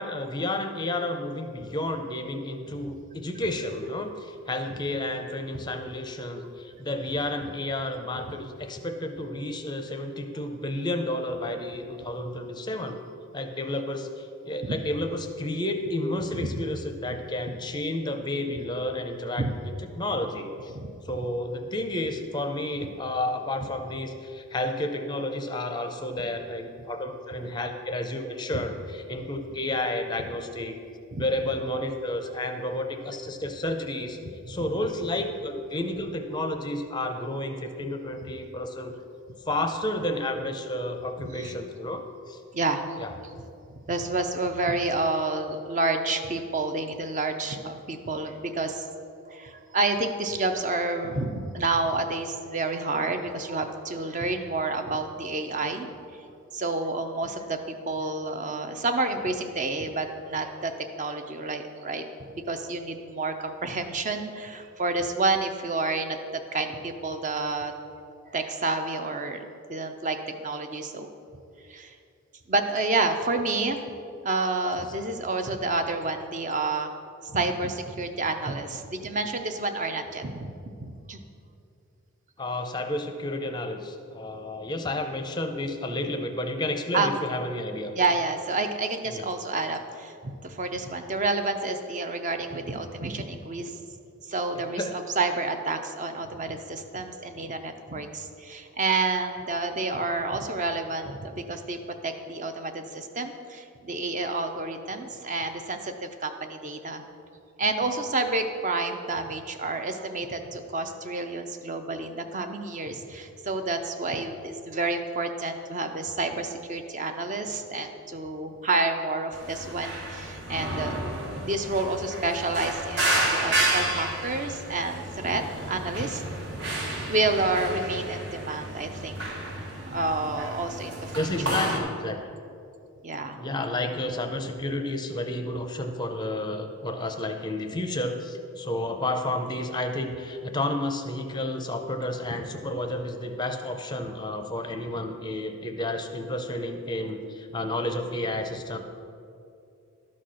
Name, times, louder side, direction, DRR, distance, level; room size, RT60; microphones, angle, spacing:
voice 1, 0.0-13.0 13.3-19.5 19.9-20.7 21.0-30.7 31.2-34.2 34.5-38.9 39.5-42.4 43.0-43.1 82.4-88.0 89.1-89.3 94.5-94.9 131.1-132.3 133.3-148.8, left 1 dB, 20° left, 6 dB, 0.5 m, -31 dB
voice 2, 41.2-41.6 42.5-43.0 43.9-48.9 49.3-55.9 56.2-66.2 66.5-67.7 68.3-69.4 69.7-71.1 71.7-71.9 72.5-73.8 74.2-77.0 77.2-80.5 80.8-81.2 86.9-87.1 88.0-90.2 90.4-93.8 94.2-107.0 107.6-121.0 121.4-126.2 126.7-126.8 127.1-129.2 129.9-131.3 133.0-133.4 142.4-142.5 148.7-148.8, right 3 dB, 35° right, 7 dB, 0.5 m, -29 dB
sound 1, 119.3-131.8, right 1 dB, 50° right, 1.3 m, -31 dB
12.0 x 4.2 x 6.3 m, 2.6 s
head